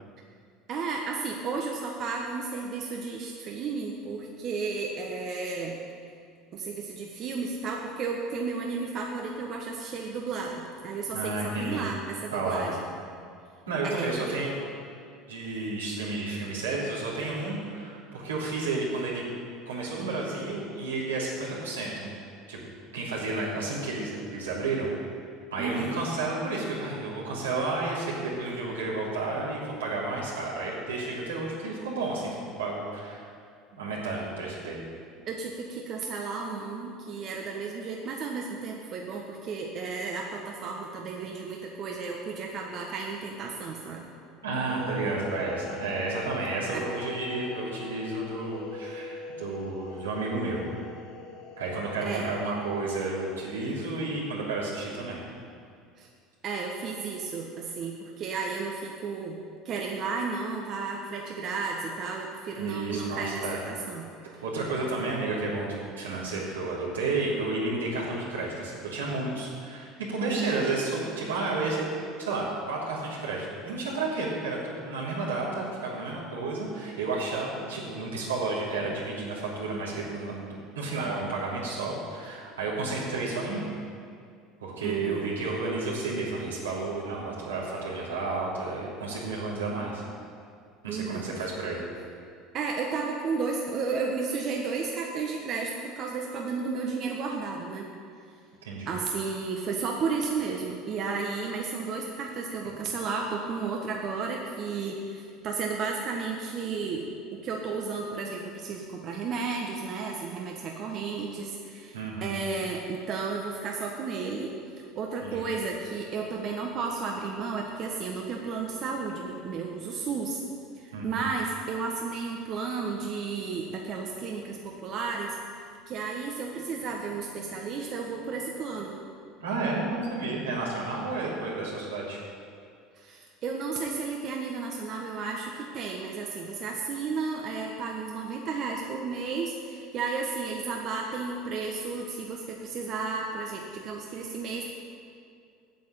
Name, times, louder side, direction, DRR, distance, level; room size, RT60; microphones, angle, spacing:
voice 1, 0.7-5.8 6.5-12.8 13.8-14.4 25.6-26.0 35.3-44.0 46.7-46.9 52.0-52.3 56.0-56.1 56.4-64.1 70.3-70.7 84.8-85.3 90.9-91.3 92.5-97.9 98.9-114.6 114.9-120.4 120.7-125.4 125.9-129.0 132.9-144.6, right 4 dB, 50° right, 0 dB, 1.3 m, -33 dB
voice 2, 11.1-11.9 12.3-12.8 13.7-14.6 15.3-19.2 19.6-22.1 22.5-22.6 22.9-24.9 25.5-33.3 33.7-34.8 44.4-50.7 51.6-55.2 62.6-63.6 64.4-71.9 72.2-83.7 84.6-90.0 90.8-91.8 98.6-98.9 111.9-112.4 115.2-115.5 120.9-121.2 129.4-132.2, right 3 dB, 85° right, -6 dB, 3.2 m, -31 dB
sound 1, 44.5-54.0, left 3 dB, 80° left, 3.1 m, -42 dB
8.9 x 7.7 x 9.0 m, 2.3 s
hypercardioid pair, 70°, 0 cm